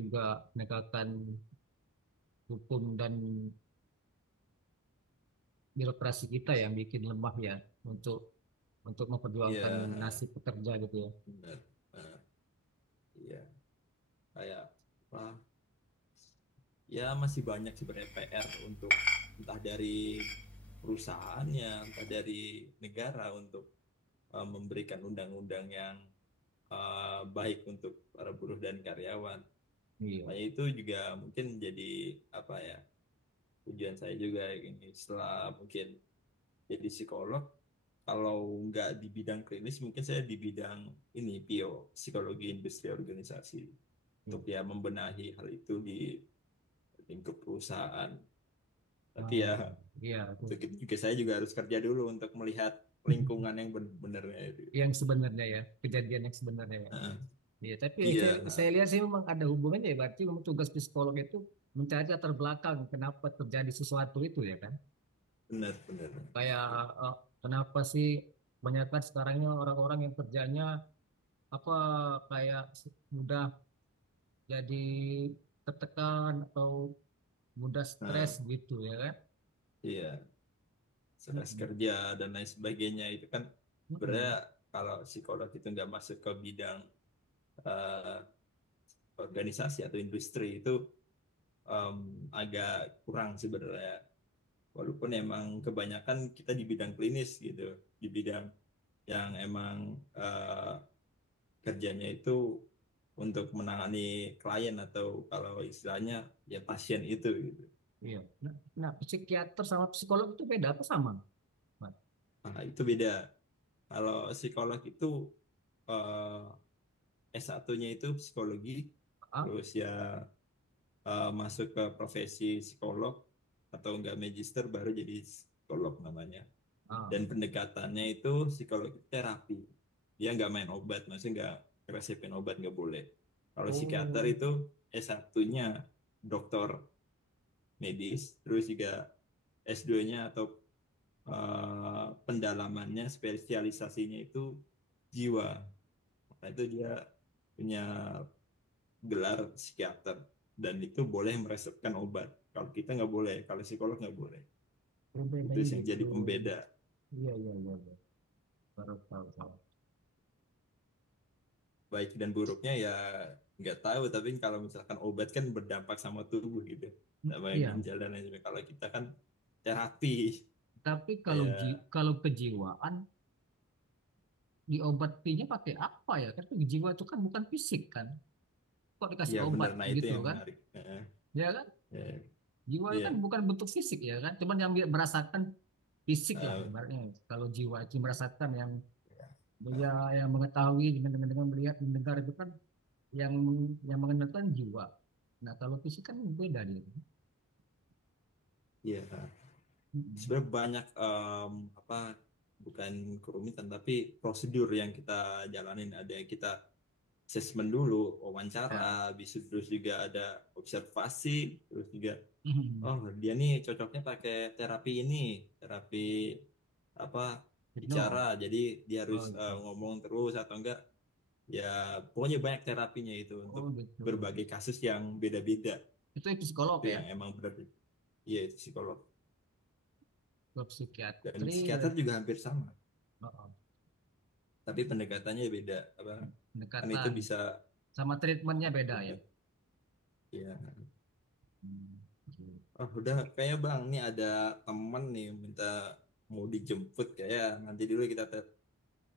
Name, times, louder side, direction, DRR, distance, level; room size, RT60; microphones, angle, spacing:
voice 1, 0.0-1.4 2.5-3.5 5.8-8.2 8.8-10.1 10.5-11.1 30.0-30.4 44.3-44.4 49.2-49.5 50.0-50.5 53.1-53.5 54.7-56.9 57.6-61.5 61.7-64.8 66.3-67.2 67.4-68.2 68.6-70.8 71.5-72.8 73.1-73.6 74.5-75.4 75.7-76.9 77.6-79.1 81.3-81.7 83.9-84.3 108.0-111.2 111.8-111.9 119.3-119.5 126.9-127.2 133.7-134.3 155.1-156.5 157.1-158.0 158.8-159.6 167.2-167.8 170.8-173.1 174.7-178.2 179.0-180.4 181.3-181.7 182.7-185.6 186.1-188.8 189.6-192.6 193.1-194.9 195.4-197.0 199.9-200.3 208.7-208.9 212.4-212.9 217.8-218.2 219.1-219.6 223.4-224.3 226.2-227.1 230.6-231.1 231.4-231.9 233.2-233.5 236.2-237.2 238.0-239.2 241.6-242.0 242.3-242.6, right 5 dB, 75° right, 17 dB, 0.6 m, -34 dB
voice 2, 9.4-10.2 11.3-11.6 11.9-12.2 13.2-13.5 14.4-14.7 15.1-15.4 16.9-18.9 19.4-20.3 20.8-23.6 24.3-26.1 26.7-29.4 30.3-32.8 33.7-36.0 36.7-37.4 38.1-43.7 44.3-46.2 47.1-48.2 49.2-49.7 50.4-52.7 53.0-54.7 56.9-57.3 58.0-58.6 65.5-66.3 78.0-78.3 79.8-80.3 81.3-83.5 84.0-84.5 84.7-86.9 87.6-88.2 89.2-90.9 91.7-94.0 94.7-98.5 99.1-100.8 101.6-102.6 103.2-107.7 112.4-113.3 113.9-115.3 115.9-116.6 117.3-118.9 119.4-120.3 121.1-123.2 123.7-125.4 125.7-126.5 127.1-129.6 130.2-131.6 131.9-133.1 133.6-134.7 134.9-135.8 136.2-136.8 137.8-139.1 139.7-140.5 141.3-144.6 145.1-145.7 146.4-147.1 147.6-148.3 149.0-150.2 150.6-152.3 152.5-154.4 155.5-156.6 161.9-166.9 167.3-169.1 169.6-170.4 171.3-171.8 179.3-180.4 180.7-181.1 181.9-182.2 182.9-183.2 186.3-186.7 189.2-189.3 189.7-189.8 198.8-199.5 200.2-202.2 202.6-206.6 207.3-212.2 212.8-216.4 217.0-217.4 217.8-220.8 221.5-223.6 224.0-225.8 226.8-227.7 228.3-229.0 231.2-232.7 234.7-236.3 236.8-237.6 238.9-239.2 240.3-240.9 242.8-246.0 246.3-248.4, left 2 dB, 30° left, 9 dB, 0.8 m, -37 dB
sound 1, 17.0-22.2, left 2 dB, 5° left, 1.9 m, -40 dB
15.5 x 7.8 x 3.9 m, 0.34 s
head